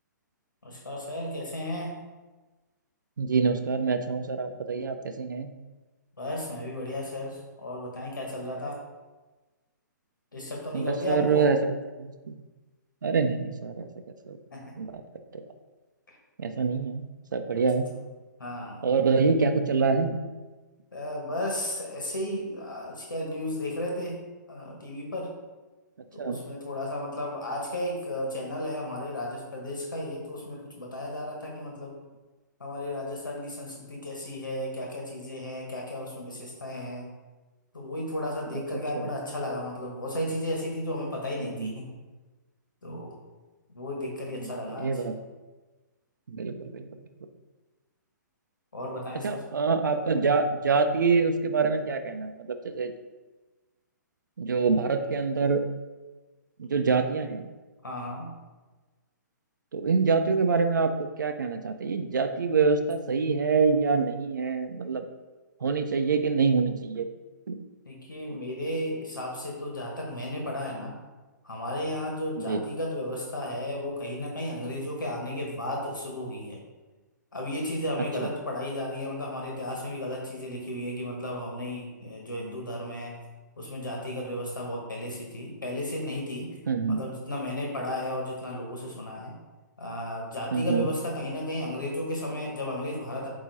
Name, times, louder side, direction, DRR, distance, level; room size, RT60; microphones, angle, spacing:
voice 1, 0.6-1.9 6.2-8.8 10.3-11.5 14.5-14.6 16.1-16.2 18.4-18.9 20.9-24.2 24.5-25.3 26.1-31.9 32.6-37.1 37.7-41.9 42.8-43.1 43.7-45.0 48.7-49.4 55.0-55.1 57.8-58.3 67.8-70.9 71.4-76.6 77.3-83.2 83.6-86.6 86.9-89.4 89.8-93.3, left 1 dB, 85° left, -1 dB, 1.4 m, -34 dB
voice 2, 3.2-5.5 10.7-12.4 13.0-13.9 14.2-14.4 14.8-14.9 15.3-15.4 16.4-17.9 18.8-20.2 26.2-26.4 38.9-39.1 41.4-41.7 44.4-45.2 46.3-46.9 49.2-52.9 54.4-55.6 56.6-57.4 59.7-65.1 65.6-67.1 67.5-67.6 72.4-72.6 86.7-87.0 90.5-90.9, right 4 dB, 75° right, 7 dB, 0.6 m, -26 dB
8.6 x 2.9 x 4.1 m, 1.2 s
hypercardioid pair, 130°, 10 cm